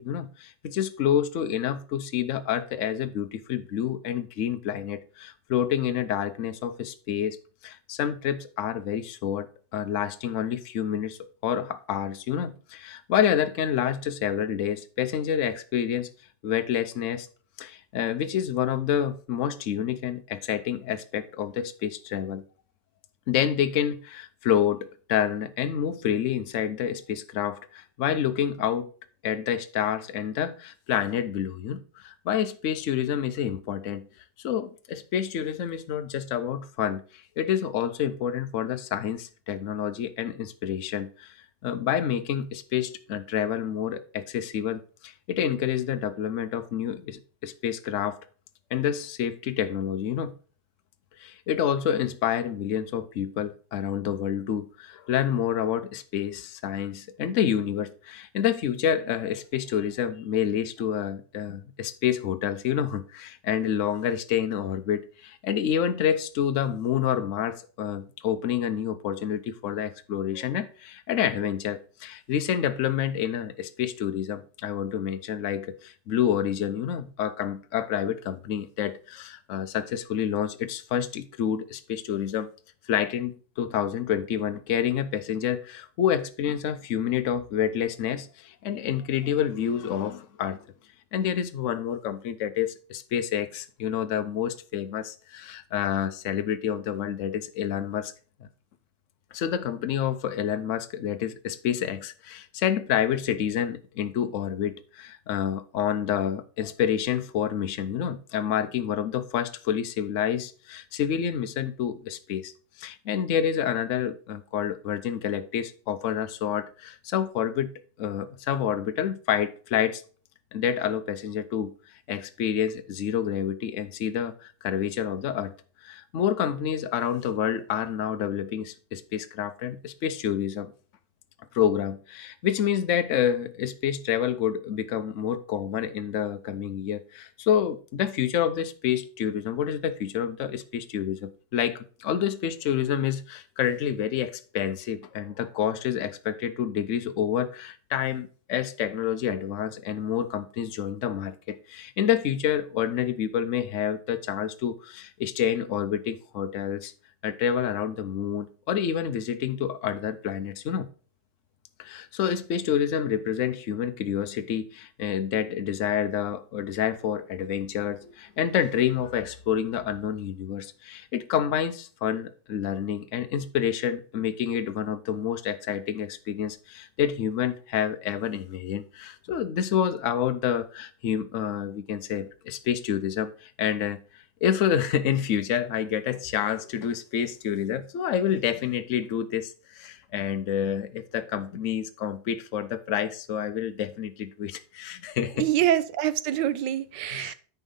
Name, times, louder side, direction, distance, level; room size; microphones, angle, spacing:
voice 1, 0.0-7.4 7.6-16.1 16.4-17.3 17.6-22.4 23.3-28.9 29.2-34.1 34.4-41.4 41.6-48.2 48.7-50.3 51.2-82.5 82.9-90.6 91.1-98.1 99.3-112.5 112.8-117.7 118.0-120.0 120.5-121.7 122.1-125.5 125.8-130.7 131.5-156.9 157.2-160.9 161.8-195.4 197.0-197.3, left 9 dB, 55° left, 0.9 m, -28 dB
voice 2, 195.4-197.3, right 12 dB, 80° right, 1.3 m, -25 dB
9.4 x 4.7 x 5.4 m
omnidirectional pair, 1.9 m